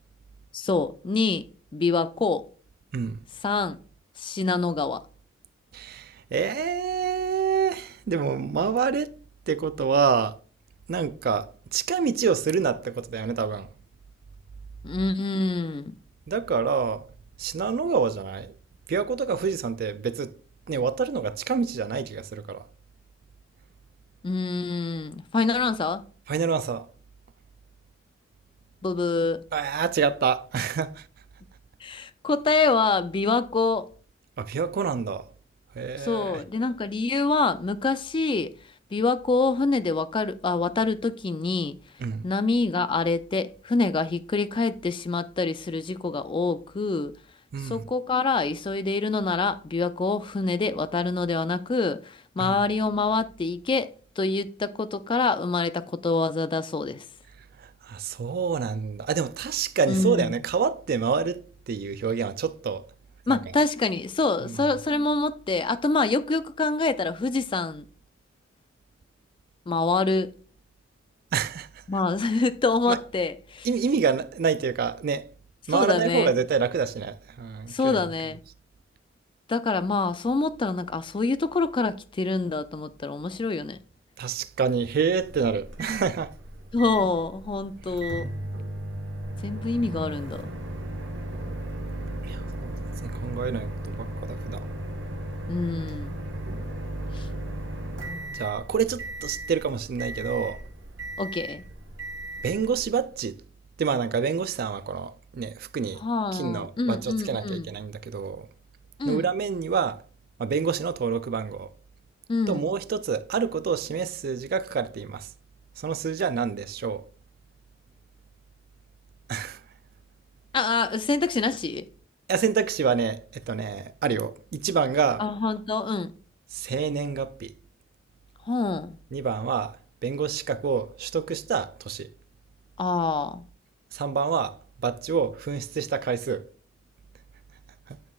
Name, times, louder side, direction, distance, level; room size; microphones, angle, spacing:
voice 1, 0.5-1.4 1.7-2.4 3.4-3.8 4.2-5.0 14.8-15.9 24.2-26.0 28.8-29.4 31.8-33.9 36.0-38.5 38.9-41.8 42.2-47.1 47.6-53.9 54.2-57.0 59.9-60.3 63.3-67.8 69.7-70.3 71.9-73.7 75.7-76.3 77.7-78.4 79.5-83.8 86.7-88.3 89.4-90.4 95.5-96.1 97.1-97.2 101.2-101.6 106.0-107.7 109.0-109.2 112.3-112.6 120.5-121.9 125.2-126.1 128.5-129.0 132.8-133.4, left 3 dB, 25° left, 0.4 m, -26 dB
voice 2, 5.7-9.1 9.5-10.4 10.9-13.7 16.3-17.1 17.4-18.5 18.9-20.3 20.7-22.6 26.3-26.9 29.5-31.0 34.4-35.3 35.8-36.4 42.0-42.3 47.5-47.8 52.4-52.6 57.8-62.9 63.3-63.4 64.4-64.6 71.3-71.7 72.9-73.0 73.6-75.3 75.7-78.1 84.2-86.3 87.9-88.0 92.2-92.7 93.0-94.7 98.3-100.6 102.4-103.4 103.8-106.0 106.3-108.5 109.1-110.0 110.4-111.7 112.5-115.3 115.8-117.0 119.3-119.6 122.3-125.2 126.5-127.5 129.1-129.8 130.0-132.1 133.9-136.4 137.9-138.0, right 6 dB, 55° right, 0.4 m, -27 dB
Microwave oven, 85.2-103.2, right 1 dB, 80° right, 1.1 m, -36 dB
9.0 x 6.1 x 2.3 m
head